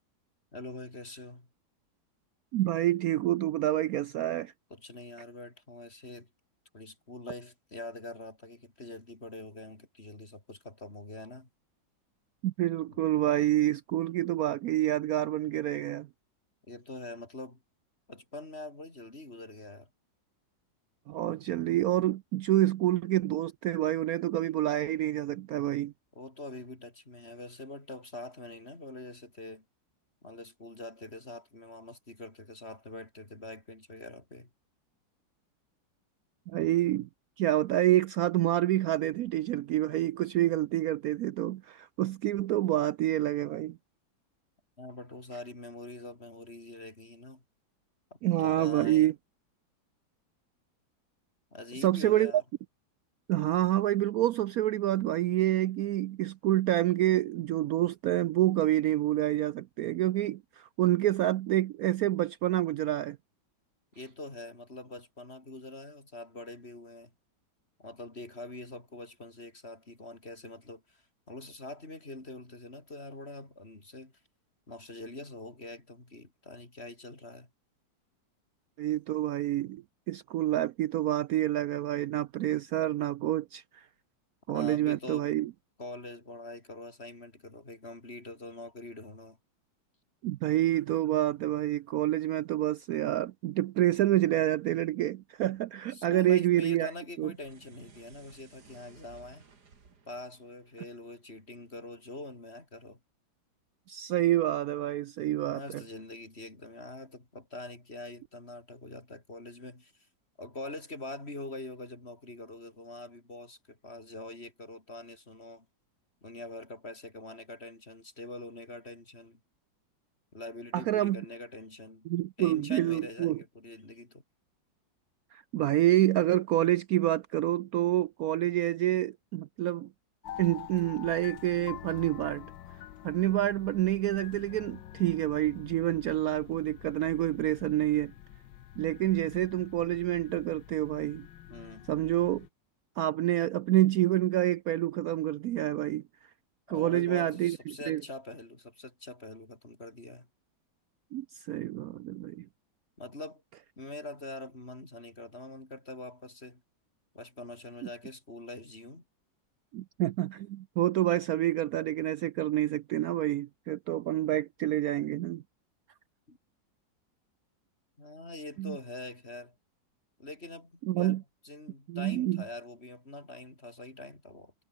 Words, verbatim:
Hello भाई, कैसे हो? भाई ठीक हूँ। तू बता भाई कैसा है। कुछ नहीं यार, बैठा हूँ ऐसे। थोड़ी स्कूल लाइफ याद कर रहा था कि कितनी जल्दी बड़े हो गए हम, कितनी जल्दी सब कुछ खत्म हो गया है ना। बिल्कुल भाई, स्कूल की तो वाकई यादगार बन के रह गया। ये तो है मतलब। बचपन में यार बड़ी जल्दी गुजर गया यार। और चलिए, और जो स्कूल के दोस्त थे भाई उन्हें तो कभी बुलाया ही नहीं जा सकता है भाई। वो तो अभी भी टच में है वैसे, बट अब साथ में नहीं ना, पहले जैसे थे। मतलब स्कूल जाते थे साथ में, वहाँ मस्ती करते थे, साथ में बैठते थे बैक बेंच वगैरह पे। भाई क्या होता है, एक साथ मार भी खाते थे टीचर की भाई, कुछ भी गलती करते थे तो उसकी तो बात ही अलग है भाई। हाँ, बट वो सारी मेमोरीज अब मेमोरीज ही रह गई है ना। अब तो हाँ भाई। है। अजीब भी सबसे हो बड़ी गया यार। बात, हाँ हाँ भाई बिल्कुल, और सबसे बड़ी बात भाई ये है कि स्कूल टाइम के जो दोस्त हैं वो कभी नहीं भुलाए जा सकते हैं, क्योंकि उनके साथ एक ऐसे बचपना गुजरा है। ये तो है मतलब, बचपना भी गुजरा है और साथ बड़े भी हुए हैं। मतलब देखा भी है सबको बचपन से एक साथ ही, कौन कैसे मतलब। हम लोग सब साथ ही में खेलते उलते थे ना, तो यार बड़ा उनसे नॉस्टैल्जिया सा हो गया एकदम कि पता नहीं क्या ही चल रहा है। ये तो भाई स्कूल लाइफ की तो बात ही अलग है भाई, ना प्रेशर ना कुछ। हाँ, कॉलेज अभी में तो तो भाई कॉलेज पढ़ाई करो, असाइनमेंट करो, फिर कंप्लीट हो तो नौकरी ढूंढो। भाई तो बात है भाई, कॉलेज में तो बस यार डिप्रेशन में चले आ जाते हैं लड़के स्कूल अगर एक लाइफ भी में ये नहीं था ना कि आए तो। कोई टेंशन नहीं थी, है ना, बस ये था कि हाँ एग्जाम आए, पास हुए फेल हुए, चीटिंग करो, जो उनमें आए करो। सही बात है भाई, सही बात मस्त है। जिंदगी थी एकदम यार। तो पता नहीं क्या इतना नाटक हो जाता है कॉलेज में। और कॉलेज के बाद भी होगा ही होगा, जब नौकरी करोगे तो वहां भी बॉस के पास जाओ, ये करो, ताने सुनो। दुनिया भर का पैसे कमाने का टेंशन, स्टेबल होने का टेंशन, लाइबिलिटी अगर पूरी हम, करने का टेंशन। बिल्कुल टेंशन में ही रह बिल्कुल जाएंगे पूरी जिंदगी तो। भाई, अगर कॉलेज की बात करो तो कॉलेज एज ए मतलब like a funny part. Funny part नहीं कह सकते, लेकिन ठीक है भाई, जीवन चल रहा है, कोई दिक्कत नहीं, कोई प्रेशर नहीं है। लेकिन जैसे तुम कॉलेज में एंटर करते हो भाई, हम्म। समझो आपने अपने जीवन का एक पहलू खत्म कर दिया है भाई। और कॉलेज में बहुत आते ही सबसे देखते। अच्छा पहलू, सबसे अच्छा पहलू खत्म कर दिया है। सही बात है भाई। मतलब मेरा तो यार अब मन सा नहीं करता, मैं मन करता है वापस से बचपन वचपन में जाके स्कूल लाइफ जीऊं। वो तो भाई सभी करता है, लेकिन ऐसे कर नहीं सकते ना भाई, फिर तो अपन बैक चले जाएंगे ना। हाँ ये तो है खैर। लेकिन अब यार, मन- जिन टाइम था यार, वो भी अपना टाइम था, सही टाइम था बहुत।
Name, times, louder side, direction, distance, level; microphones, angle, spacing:
voice 1, 0.5-1.5 4.7-6.3 6.7-11.5 12.9-13.0 16.7-17.6 18.1-19.9 26.1-29.6 30.2-34.5 44.8-47.4 48.1-49.1 51.5-52.4 64.0-67.1 67.8-74.1 74.7-77.5 84.5-85.3 85.8-89.4 95.9-99.4 100.1-103.0 105.5-109.9 110.4-115.6 116.2-119.4 120.3-122.1 122.4-124.2 141.5-141.9 146.7-150.3 153.0-153.4 153.8-156.6 157.1-159.0 166.3-166.4 168.0-169.5 170.2-174.5, left 2 dB, 30° left, 4.6 m, -44 dB
voice 2, 2.5-4.5 12.4-16.1 21.1-25.9 36.5-37.1 37.4-43.8 48.2-49.1 51.8-52.3 53.3-63.2 78.8-83.9 84.5-85.5 90.2-96.9 97.2-97.3 103.9-105.8 120.7-121.2 122.1-123.4 125.3-129.9 130.4-132.5 133.0-138.1 138.8-141.3 141.9-142.5 143.0-146.0 146.7-148.0 151.1-152.5 159.7-165.4 168.6-168.8 170.8-171.2 171.9-172.4, right 14 dB, 85° right, 0.8 m, -28 dB
sound 1, 97.3-101.7, right 5 dB, 55° right, 3.1 m, -58 dB
sound 2, 130.2-142.5, left 12 dB, 75° left, 1.6 m, -47 dB
omnidirectional pair, 2.1 m